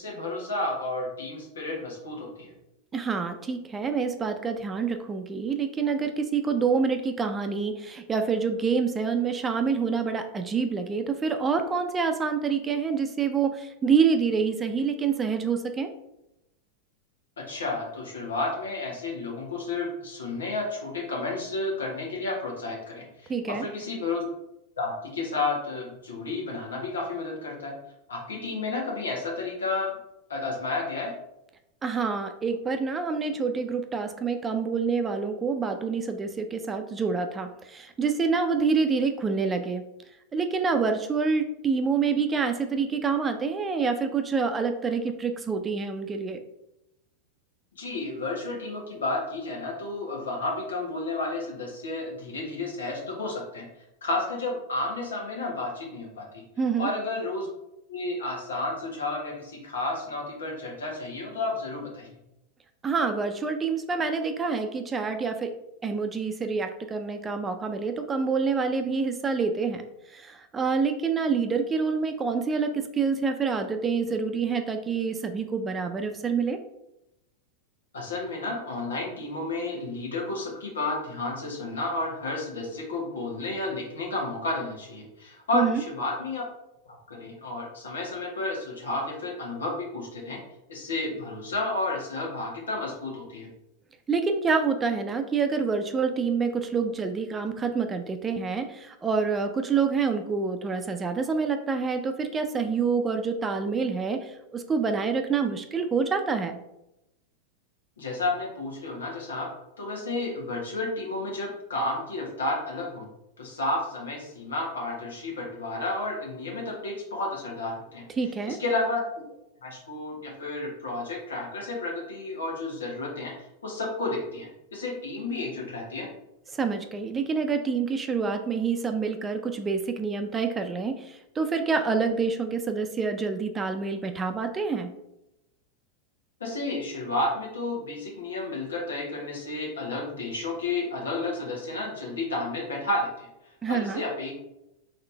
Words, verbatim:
से भरोसा और टीम स्पिरिट मजबूत होती है। हाँ, ठीक है, मैं इस बात का ध्यान रखूँगी, लेकिन अगर किसी को दो मिनट की कहानी या फिर जो गेम्स हैं, उनमें शामिल होना बड़ा अजीब लगे, तो फिर और कौन-से आसान तरीके हैं, जिससे वो धीरे-धीरे ही सही, लेकिन सहज हो सकें? अच्छा, तो शुरुआत में ऐसे लोगों को सिर्फ सुनने या छोटे कमेंट्स करने के लिए आप प्रोत्साहित करें। ठीक और है। फिर किसी भरोसे साथी के साथ जोड़ी बनाना भी काफी मदद करता है। आपकी टीम में ना कभी ऐसा तरीका आजमाया गया है? हाँ, एक बार ना हमने छोटे ग्रुप टास्क में कम बोलने वालों को बातूनी सदस्यों के साथ जोड़ा था, जिससे ना वो धीरे-धीरे खुलने लगे। लेकिन ना वर्चुअल टीमों में भी क्या ऐसे तरीके काम आते हैं या फिर कुछ अलग तरह की ट्रिक्स होती हैं उनके लिए? जी, वर्चुअल टीमों की बात की जाए ना तो वहाँ भी कम बोलने वाले सदस्य धीरे-धीरे सहज तो हो सकते हैं, खासकर जब आमने-सामने ना बातचीत नहीं हो पाती। हुँ, हुँ। और अगर रोज ये आसान सुझाव या किसी खास चुनौती पर चर्चा चाहिए हो तो आप ज़रूर बताइए। हाँ, वर्चुअल टीम्स में मैंने देखा है कि चैट या फिर इमोजी से रिएक्ट करने का मौका मिले तो कम बोलने वाले भी हिस्सा लेते हैं। अ, लेकिन ना लीडर के रोल में कौन-सी अलग स्किल्स या फिर आदतें ज़रूरी हैं ताकि सभी को बराबर अवसर मिले? असल में ना ऑनलाइन टीमों में लीडर को सबकी बात ध्यान से सुनना और हर सदस्य को बोलने या लिखने का मौका देना चाहिए। हुँ, और हुँ। शुरुआत में ही आप बात करें और समय समय पर सुझाव या फिर अनुभव भी पूछते रहें। इससे भरोसा और सहभागिता मजबूत होती है। लेकिन क्या होता है ना कि अगर वर्चुअल टीम में कुछ लोग जल्दी काम खत्म कर देते हैं और अ, कुछ लोग हैं उनको थोड़ा-सा ज़्यादा समय लगता है, तो फिर क्या सहयोग और जो तालमेल है, उसको बनाए रखना मुश्किल हो जाता है? जैसा आपने पूछ रहे हो ना जैसा आप, तो वैसे वर्चुअल टीमों में जब काम की रफ्तार अलग हो तो साफ समय सीमा, पारदर्शी बंटवारा और नियमित अपडेट्स बहुत असरदार होते हैं। ठीक है। इसके अलावा डैशबोर्ड या फिर प्रोजेक्ट ट्रैकर से प्रगति और जो ज़रूरतें हैं वो सबको दिखती हैं। इससे टीम भी एकजुट रहती है। समझ गई। लेकिन अगर टीम की शुरुआत में ही सब मिलकर कुछ बेसिक नियम तय कर लें, तो फिर क्या अलग देशों के सदस्य जल्दी तालमेल बैठा पाते हैं? वैसे शुरुआत में तो बेसिक नियम मिलकर तय करने से अलग देशों के अलग अलग सदस्य ना जल्दी तालमेल बैठा लेते हैं। हाँ, और इससे हाँ।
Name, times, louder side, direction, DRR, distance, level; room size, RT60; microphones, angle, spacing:
voice 1, 0.0-2.5 17.5-24.2 24.8-27.7 28.1-29.9 30.3-31.1 47.8-53.7 54.0-56.4 56.8-57.5 57.9-62.1 77.9-86.5 86.8-90.4 90.7-93.5 108.0-109.5 109.8-113.1 113.4-118.0 118.5-119.0 119.6-126.1 136.4-143.3 143.7-144.3, left 2 dB, 85° left, -1 dB, 1.3 m, -31 dB
voice 2, 2.9-15.9 23.3-23.7 31.8-39.8 40.3-46.4 56.6-56.9 62.8-65.5 65.8-69.8 70.1-76.6 85.5-85.8 94.1-106.6 118.2-118.6 126.5-134.9 143.6-144.0, right 5 dB, 20° right, 7 dB, 0.5 m, -27 dB
3.9 x 3.1 x 3.4 m, 0.87 s
hypercardioid pair, 95°, 0 cm